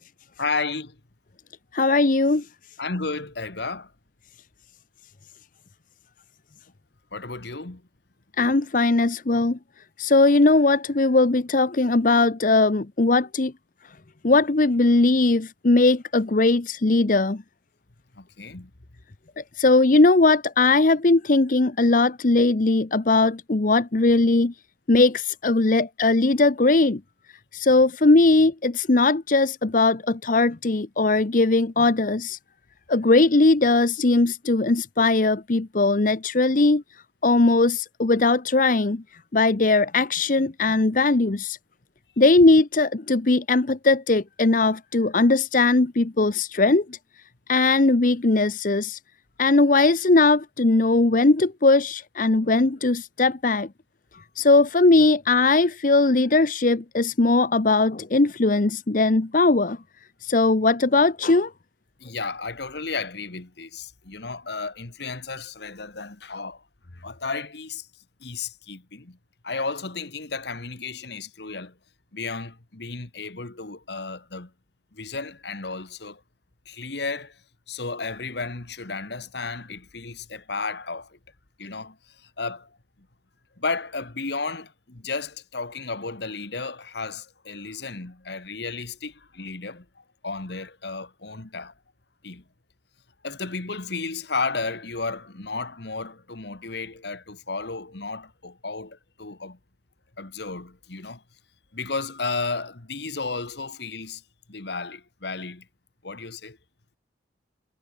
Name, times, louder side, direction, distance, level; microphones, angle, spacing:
voice 1, 0.4-0.9 2.8-3.9 7.1-7.8 18.2-18.7 62.0-66.6 67.0-67.8 68.2-69.2 69.4-71.7 72.1-74.5 74.9-76.2 76.7-77.3 77.7-81.1 81.6-81.9 82.4-82.7 83.6-89.8 90.2-91.7 92.2-92.4 93.2-99.6 100.2-101.2 101.7-104.2 104.5-105.6 106.0-106.6, left 4 dB, 60° left, 1.5 m, -33 dB
voice 2, 1.7-2.5 8.4-9.6 10.0-13.5 14.2-17.4 19.4-24.5 24.9-27.0 27.5-32.4 32.9-36.8 37.2-39.0 39.3-41.6 42.2-47.0 47.5-49.0 49.4-53.7 54.4-59.8 60.2-61.5, left 3 dB, 45° left, 0.8 m, -19 dB
head